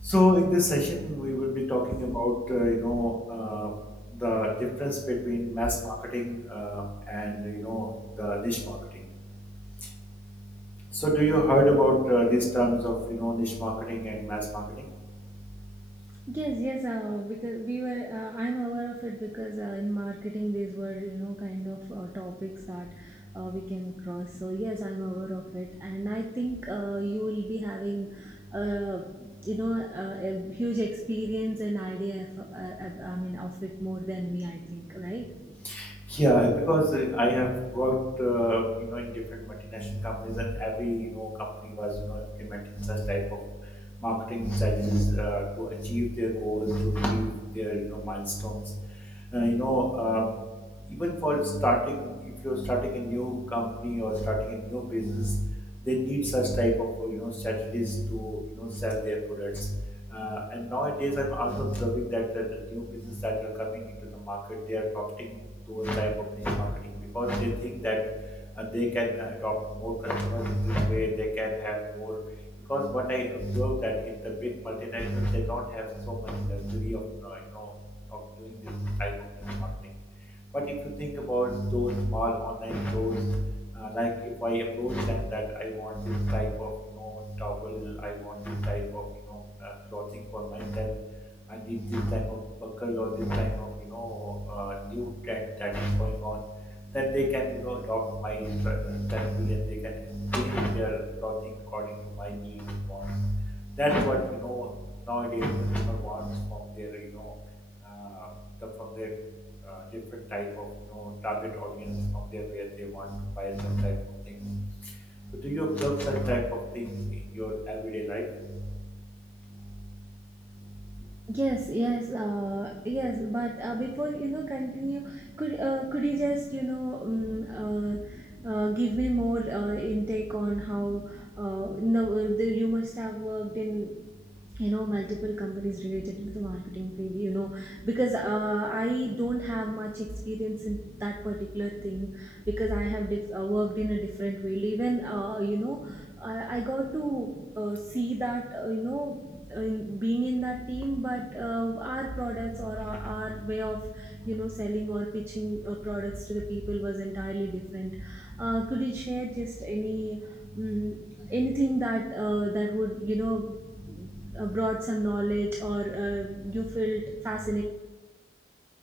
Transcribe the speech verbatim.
So in this session, we will be talking about uh, you know uh, the difference between mass marketing uh, and you know the niche marketing. So do you heard about uh, these terms of you know niche marketing and mass marketing? Yes, yes, uh, because we were, uh, I'm aware of it because uh, in marketing these were, you know, kind of uh, topics that uh, we came across. So yes, I'm aware of it, and I think uh, you will be having, uh, you know, a, a huge experience and idea. Of, uh, uh, I mean, of it more than me. I think, right? Yeah, because uh, I have worked, uh, you know, in different multinational companies, and every you know company was you know implementing such type of marketing strategies uh, to achieve their goals, to achieve their you know milestones. Uh, you know, uh, even for starting, if you're starting a new company or starting a new business, they need such type of you know strategies to you know sell their products. Uh, and nowadays, I'm also observing that the, the new business that are coming into the market, they are adopting those type of niche marketing because they think that uh, they can adopt more customers in this way. They can have more because what I observed that in the big multinationals, they don't have so much luxury of uh, you know of doing this type of niche marketing. But if you think about those small online stores, uh, like if I approach them that I want this type of you know towel, I want this type of you know uh, clothing for myself, I need this type of buckle or this type of you know uh, new trend that is going on, then they can you know adopt my strategy and they can change their clothing according to my needs and wants. That's what you know nowadays consumer wants from their you know uh, the, from their uh, different type of you know target audience from there where they want to buy some type of things. So do you observe such type of things in your everyday life? Yes, yes, uh, yes. But uh, before you know continue, could uh, could you just you know um, uh, uh, give me more uh, intake on how uh, no, the, you must have worked in you know multiple companies related to the marketing field, you know, because uh, I don't have much experience in that particular thing because I have dif- uh, worked in a different field. Even uh, you know I, I got to uh, see that uh, you know uh, being in that team, but uh, our products or our, our way of you know selling or pitching uh, products to the people was entirely different. Uh, could you share just any mm anything that uh, that would you know uh, brought some knowledge or uh, you felt fascinated.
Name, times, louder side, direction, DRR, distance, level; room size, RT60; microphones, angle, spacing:
voice 1, 0.0-3.7 4.2-4.5 4.8-6.8 7.1-7.9 8.2-8.8 11.0-14.6 35.6-37.5 37.7-38.6 38.9-39.0 39.7-41.3 41.8-42.2 42.8-43.2 44.0-47.3 47.5-48.6 49.3-50.3 51.0-52.1 52.4-54.3 54.7-55.3 55.9-56.7 57.0-59.6 60.1-60.4 60.7-62.4 62.7-62.8 63.2-63.3 64.3-64.4 64.7-65.0 65.7-66.1 66.4-66.7 67.1-67.5 67.8-68.0 68.7-69.5 69.8-72.1 72.7-73.9 74.6-75.8 76.2-77.0 77.2-77.7 79.0-79.1 79.4-79.5 81.0-83.3 83.8-84.1 84.4-86.7 87.0-89.0 89.6-90.0 90.3-90.9 91.7-92.2 92.8-96.4 96.9-99.6 100.2-101.3 101.7-101.8 102.2-102.4 102.9-103.3 103.8-104.2 104.4-104.6 105.1-106.9 107.2-107.3 108.2-108.3 109.0-109.1 109.7-109.8 110.3-110.6 110.9-112.0 112.3-113.0 113.4-113.9 114.4-114.6 115.4-116.4 117.4-118.2, equal, 10° left, -2 dB, 1.1 m, -28 dB
voice 2, 16.3-29.1 29.4-35.3 121.3-133.9 134.6-147.3 147.6-149.2 149.5-161.0 161.3-163.6 163.9-164.1 164.3-167.6, right 1 dB, 15° right, 1 dB, 0.3 m, -31 dB
8.5 x 4.5 x 2.5 m, 1.2 s
head